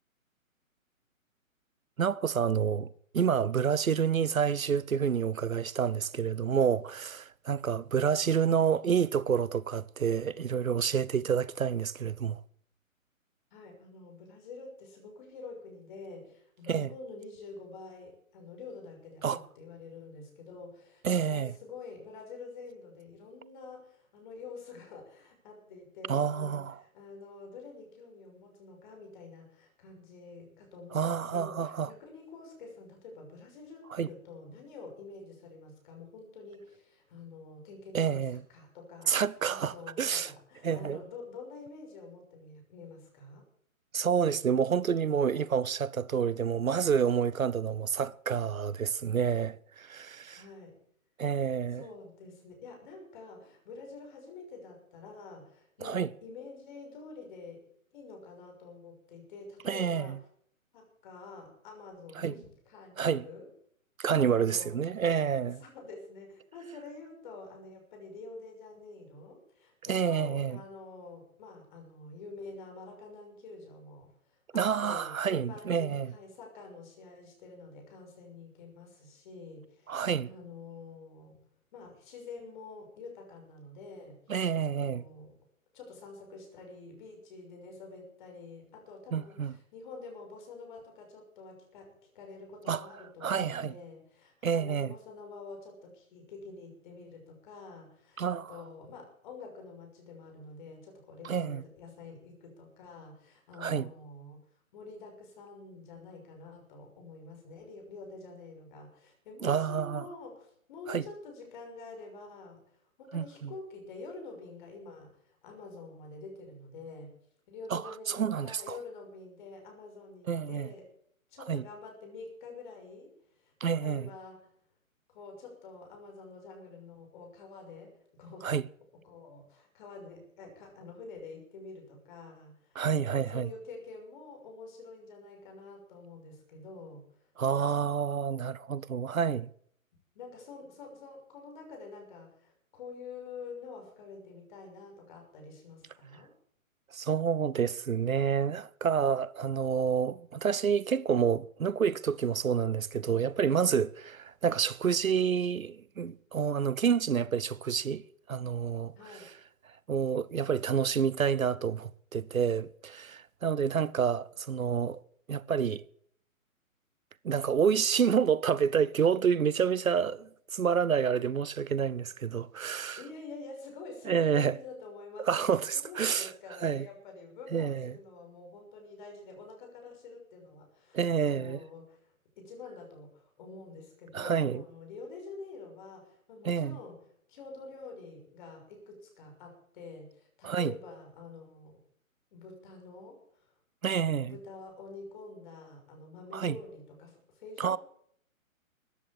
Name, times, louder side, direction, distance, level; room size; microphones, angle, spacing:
voice 1, 2.0-2.9 3.1-12.4 16.7-16.9 19.2-19.4 21.0-21.5 26.1-26.8 30.9-31.9 33.9-34.1 37.9-38.4 39.1-40.3 40.6-41.0 43.9-50.4 51.2-51.8 55.8-56.1 59.6-60.2 62.2-62.3 63.0-63.2 64.0-65.6 69.9-70.6 74.5-76.1 79.9-80.3 84.3-85.0 89.1-89.5 92.7-92.9 93.2-93.7 94.4-94.9 98.2-98.6 101.2-101.6 103.6-103.9 109.4-110.1 110.9-111.0 113.1-113.5 117.7-118.8 120.3-120.7 121.5-121.6 123.6-124.1 128.4-128.6 132.8-133.5 137.4-139.5 146.9-158.0 158.3-159.2 159.9-165.0 165.3-165.8 167.2-173.0 174.1-174.6 175.3-176.3 176.6-176.9 177.5-178.0 180.9-181.6 184.1-184.6 186.4-186.8 190.4-190.7 193.8-194.4 196.3-196.6 197.6-197.8, right 7 dB, 75° right, 0.7 m, -28 dB
voice 2, 13.5-39.2 39.5-43.4 50.2-50.8 51.7-57.6 57.9-60.2 60.7-63.5 64.2-64.8 65.6-81.4 81.7-84.2 84.8-85.4 85.7-104.4 104.7-117.1 117.5-120.9 121.3-124.5 125.1-128.5 129.0-137.1 137.4-137.8 140.1-146.3 158.9-159.3 173.0-187.0 187.3-191.8 192.3-193.5 194.2-197.8, left 3 dB, 35° left, 6.1 m, -47 dB
15.0 x 10.5 x 8.8 m
figure-of-eight pair, 135°, 42 cm